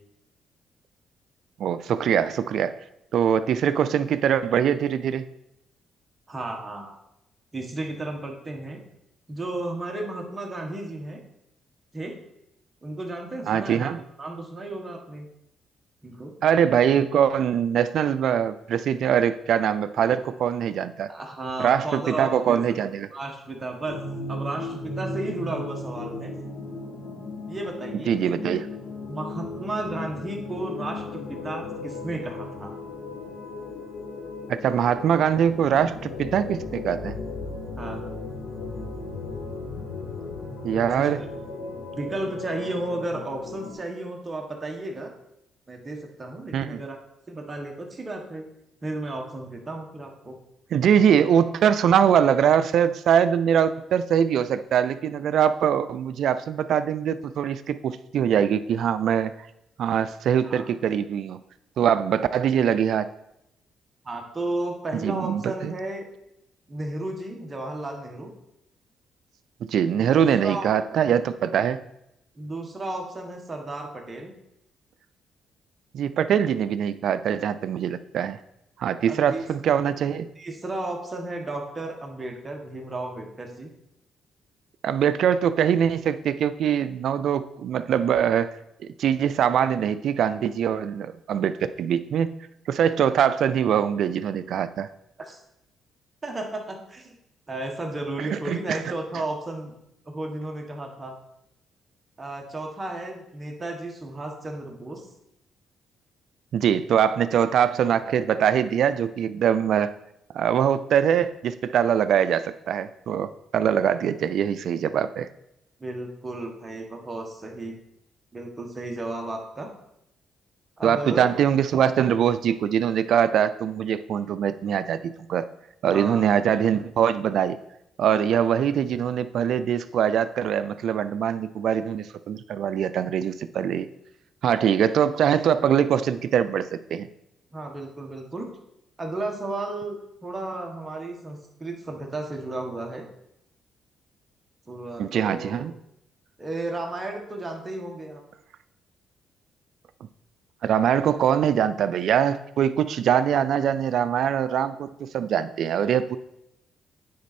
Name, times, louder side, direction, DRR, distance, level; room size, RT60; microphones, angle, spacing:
voice 1, 1.6-2.8 3.1-5.3 13.5-14.0 16.4-21.1 21.6-23.1 28.1-28.7 34.5-37.1 40.6-41.2 46.5-46.8 50.7-59.3 59.8-61.4 61.8-63.1 65.0-65.7 69.7-71.8 75.9-78.4 78.8-80.3 84.8-88.5 88.8-92.3 92.7-94.9 98.2-98.8 106.5-109.9 110.3-115.3 120.8-125.5 125.8-127.6 128.0-133.9 134.4-137.1 145.0-145.7 150.6-156.2, right 8 dB, 70° right, 14 dB, 0.4 m, -23 dB
voice 2, 6.3-7.0 7.5-8.8 9.3-11.2 11.9-12.2 12.8-13.9 14.2-15.3 16.0-16.3 21.1-22.8 23.1-24.0 24.3-26.3 27.5-28.2 29.1-32.7 37.8-38.0 41.0-41.3 41.9-45.1 45.7-47.0 47.3-48.4 48.8-50.4 60.4-60.7 64.0-66.1 66.7-68.3 70.0-70.6 72.4-74.3 79.1-79.4 80.4-83.7 95.2-95.4 96.2-97.1 97.5-99.7 100.1-101.2 102.2-105.0 115.8-117.8 118.3-119.7 120.8-121.3 125.8-126.4 137.5-138.5 139.0-143.0 144.7-145.6 146.4-148.2, right 2 dB, 25° right, 1 dB, 1.5 m, -33 dB
sound 1, 23.9-43.7, left 3 dB, 75° left, 1.6 m, -36 dB
9.3 x 4.0 x 4.3 m, 0.82 s
cardioid pair, 90°, 0 cm